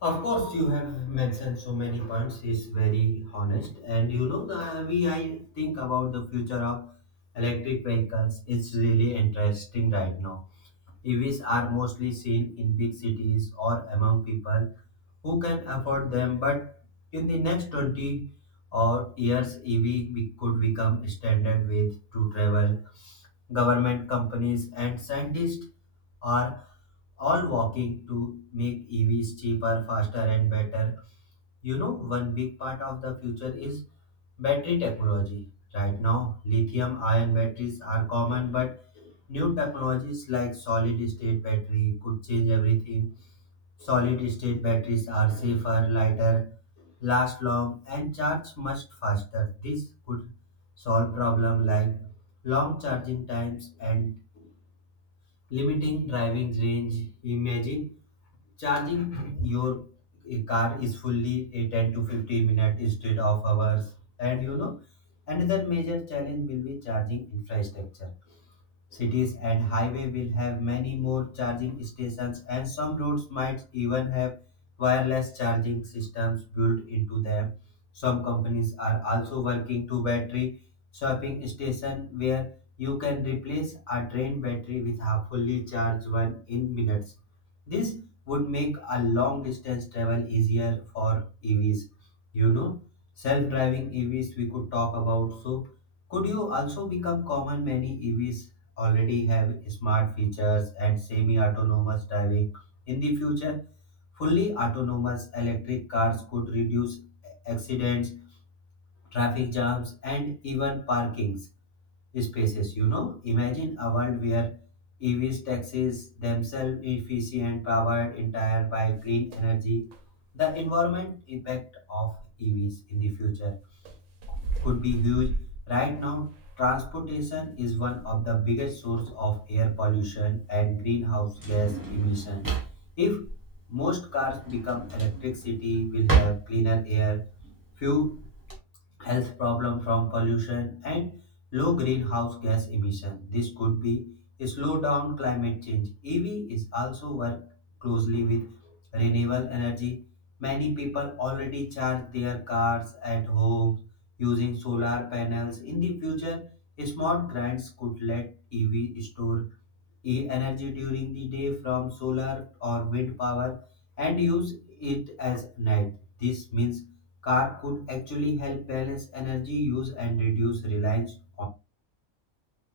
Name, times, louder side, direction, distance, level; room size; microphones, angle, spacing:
voice 1, 0.0-6.9 7.3-10.4 11.0-14.7 15.2-16.7 17.1-18.3 18.7-23.2 23.5-25.7 26.2-26.7 27.2-31.0 31.6-33.8 34.4-35.4 35.7-43.1 43.8-46.5 47.0-50.3 50.9-52.1 52.4-54.5 55.5-57.9 58.6-59.8 60.2-63.9 64.2-64.8 65.3-68.1 68.9-74.4 74.8-77.5 78.0-80.5 80.9-87.0 87.7-91.8 92.3-92.8 93.2-95.7 96.1-98.4 98.8-102.5 102.9-103.6 104.2-108.3 109.1-111.5 112.1-114.6 115.0-119.9 120.3-123.5 124.6-125.4 125.7-126.3 126.6-132.5 133.0-133.3 133.7-137.2 137.8-138.2 139.0-141.2 141.5-144.1 144.4-147.5 147.8-148.6 148.9-150.0 150.4-153.8 154.2-156.5 156.8-159.5 160.0-163.6 164.0-165.9 166.2-166.9 167.2-171.4, equal, 75° left, 2.0 m, -27 dB
sound 1, 118.9-119.5 119.9-120.1 120.4-120.7 122.1-122.3 123.9-128.3 128.6-128.9, right 2 dB, 75° right, 1.0 m, -35 dB
Drawer open or close, 129.0-138.6, right 5 dB, 15° right, 0.9 m, -32 dB
3.6 x 2.9 x 2.2 m
omnidirectional pair, 1.4 m